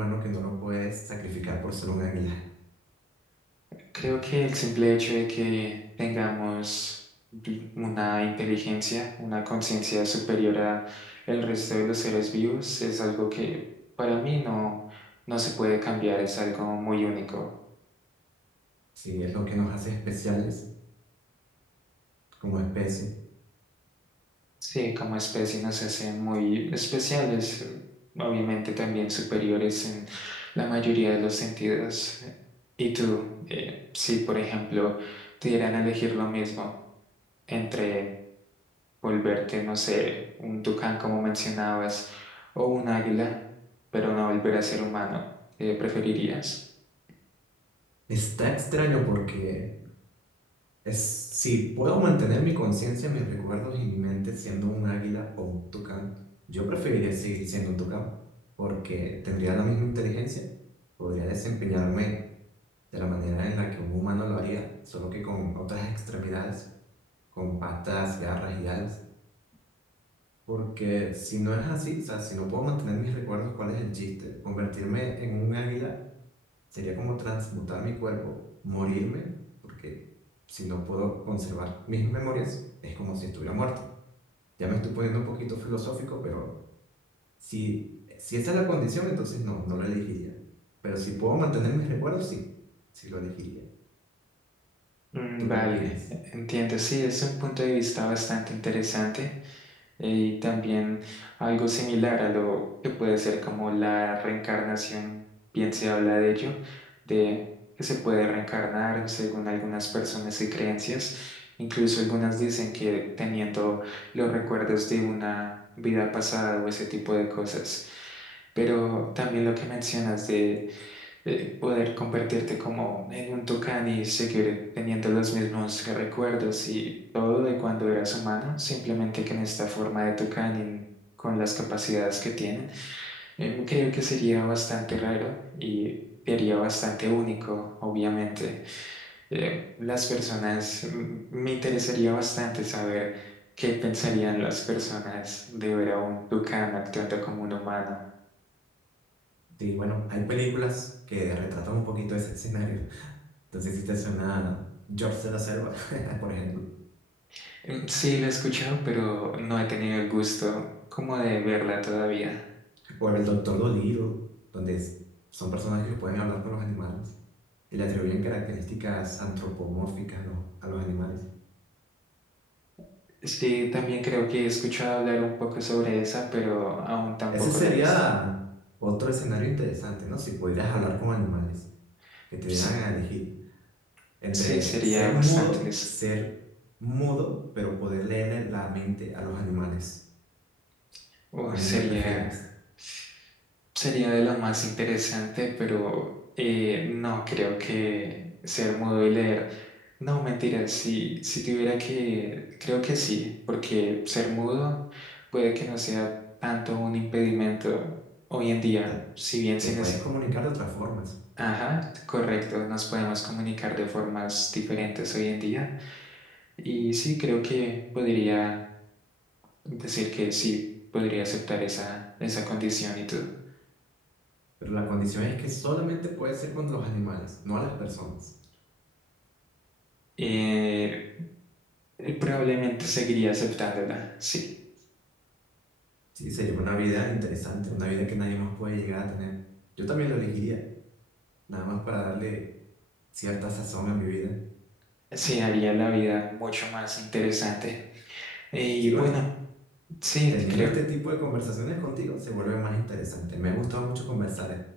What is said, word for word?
humano que no lo puedes sacrificar por ser un águila? Creo que el simple hecho de que tengamos una inteligencia, una conciencia superior a el resto de los seres vivos es algo que para mí no, no se puede cambiar, es algo muy único. Sí, es lo que nos hace especiales como especie. Sí, como especie nos hace muy especiales, obviamente también superiores en la mayoría de los sentidos. Y tú, eh, si por ejemplo te dieran a elegir lo mismo entre volverte, no sé, un tucán como mencionabas, o un águila, pero no volver a ser humano, ¿qué preferirías? Está extraño porque es, si puedo mantener mi conciencia, mis recuerdos y mi mente siendo un águila o un tucán, yo preferiría seguir siendo un tucán porque tendría la misma inteligencia, podría desempeñarme de la manera en la que un humano lo haría, solo que con otras extremidades, con patas, garras y alas. Porque si no es así, o sea, si no puedo mantener mis recuerdos, ¿cuál es el chiste? Convertirme en un águila sería como transmutar mi cuerpo, morirme, porque si no puedo conservar mis memorias, es como si estuviera muerto. Ya me estoy poniendo un poquito filosófico, pero si, si esa es la condición, entonces no, no lo elegiría. Pero si puedo mantener mis recuerdos, sí, sí lo elegiría. Mm, ¿Tú qué Vale, opinas? entiendo, sí, es un punto de vista bastante interesante eh, y también algo similar a lo que puede ser como la reencarnación, bien se habla de ello, de que se puede reencarnar según algunas personas y creencias, incluso algunas dicen que teniendo los recuerdos de una vida pasada o ese tipo de cosas. Pero también lo que mencionas de eh, poder convertirte como en un tucán y seguir teniendo los mismos recuerdos y todo de cuando eras humano, simplemente que en esta forma de tucán y con las capacidades que tienen, eh, creo que sería bastante raro y sería bastante único, obviamente. Eh, las personas, mm, me interesaría bastante saber qué pensarían las personas de ver a un tucán actuando como un humano. Sí, bueno, hay películas que retratan un poquito ese escenario. Entonces, si te suena George de la Selva, por ejemplo. Mm, Sí, la he escuchado, pero no he tenido el gusto como de verla todavía. O el Doctor Dolittle, donde es- son personajes que pueden hablar con los animales y le atribuyen características antropomórficas, ¿no?, a los animales. Sí, también creo que he escuchado hablar un poco sobre esa, pero aún Ese tampoco la he visto. sería otro escenario interesante, ¿no? Si pudieras hablar con animales, que te dieran Sí, a elegir sí, entre sería ser bastante mudo, eso. ser mudo, pero poder leer la mente a los animales. Uh, ¿Cuál animal sería, prefieres? sería de lo más interesante, pero eh, no creo que ser mudo y leer. No, mentira, si, si tuviera que, creo que sí, porque ser mudo puede que no sea tanto un impedimento hoy en Te, día, si bien te se puedes necesita. comunicar de otras formas. Ajá, correcto, nos podemos comunicar de formas diferentes hoy en día y sí, creo que podría decir que sí, podría aceptar esa, esa condición y todo. Pero la condición es que solamente puede ser con los animales, no a las personas. Eh, Probablemente seguiría aceptándola, sí. Sí, sería una vida interesante, una vida que nadie más puede llegar a tener. Yo también lo elegiría, nada más para darle cierta sazón a mi vida. Sí, haría la vida mucho más interesante. Y Sí, bueno, bueno, sí, teniendo creo. este tipo de conversaciones contigo se vuelve más interesante. Me ha gustado mucho conversar.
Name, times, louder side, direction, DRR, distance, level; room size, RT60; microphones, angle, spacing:
voice 1, 0.0-2.4 19.0-20.6 22.4-23.1 48.1-49.7 50.8-56.1 56.5-58.1 58.6-60.4 61.0-62.2 62.9-66.6 67.4-68.9 70.5-75.9 76.7-78.4 78.6-79.3 79.8-79.9 80.5-82.6 82.8-83.7 84.6-86.5 87.4-87.8 88.2-90.3 90.8-92.4 93.0-93.6 95.4-95.9 149.6-153.1 153.5-154.6 154.9-156.6 162.8-164.2 164.5-164.9 165.3-167.0 167.7-171.2 177.3-178.3 178.8-181.5 182.4-183.3 184.2-184.7 184.9-185.6 186.0-186.3 186.8-190.0 191.5-192.3 208.9-209.0 209.6-211.1 224.6-228.2 236.2-239.3 239.8-240.6 241.5-242.4 243.2-244.4 248.9-249.2 250.3-254.6, right 1 dB, 90° right, 0 dB, 0.7 m, -29 dB
voice 2, 3.9-7.0 7.4-13.6 14.0-17.5 24.6-27.8 28.1-32.3 32.8-36.7 37.5-38.1 39.0-43.4 43.9-45.3 45.6-46.6 95.1-95.9 96.3-99.7 100.0-102.6 103.0-105.2 105.5-107.4 107.8-130.8 131.2-136.0 136.3-148.1 157.3-160.6 160.9-162.5 173.2-177.8 182.0-182.2 182.5-182.7 184.3-185.8 191.3-192.4 192.8-193.3 193.8-196.1 196.4-206.1 206.4-207.9 208.3-209.9 211.4-216.4 216.6-218.6 219.6-220.6 220.9-223.3 230.2-231.0 232.0-234.5 245.1-249.2 250.0-250.7, left 1 dB, ahead, -2 dB, 0.3 m, -28 dB
3.2 x 2.5 x 2.3 m, 0.75 s
head